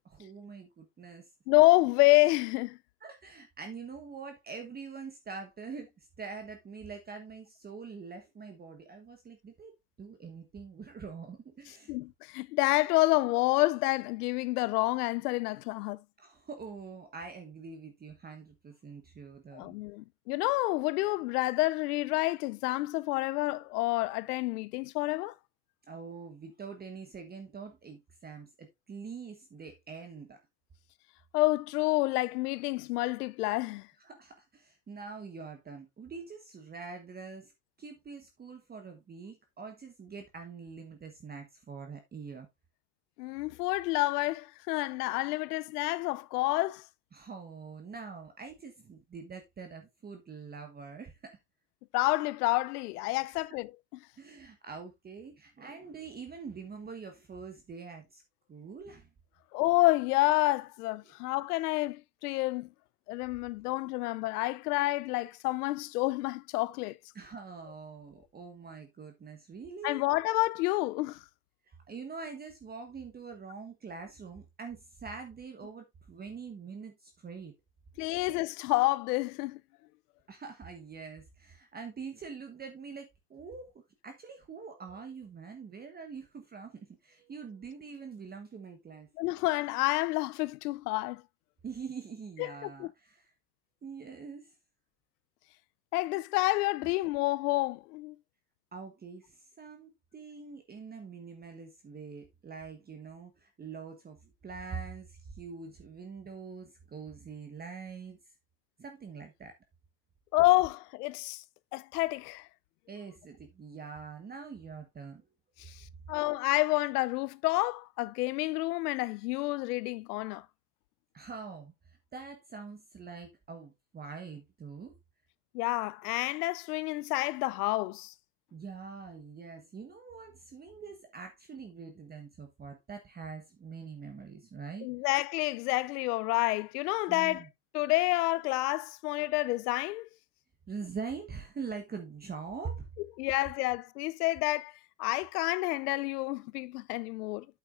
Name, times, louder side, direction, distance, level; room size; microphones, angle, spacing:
voice 1, 0.0-1.3 3.0-9.7 10.0-11.9 16.2-19.7 25.9-30.4 34.0-37.5 37.8-42.5 47.1-51.4 53.3-53.4 54.2-58.2 58.5-59.1 61.0-61.1 67.1-70.0 71.7-77.5 80.3-89.1 91.6-93.3 93.8-94.6 98.7-108.2 108.8-109.6 112.9-115.2 121.1-124.9 128.5-134.9 137.1-137.5 140.7-142.9, right 5 dB, 20° right, 1.2 m, -44 dB
voice 2, 1.5-2.8 11.9-16.0 19.5-25.3 31.3-33.9 43.2-46.8 51.9-53.7 59.5-62.7 63.1-67.0 69.8-71.2 78.0-79.6 89.2-91.2 92.4-92.5 92.8-92.9 95.9-98.1 110.3-111.4 111.7-112.5 115.6-120.5 125.5-128.1 134.8-137.5 137.7-140.1 143.2-144.7 145.0-147.5, left 20 dB, 80° left, 0.6 m, -29 dB
8.6 x 8.2 x 2.5 m
supercardioid pair, 115°, 46 cm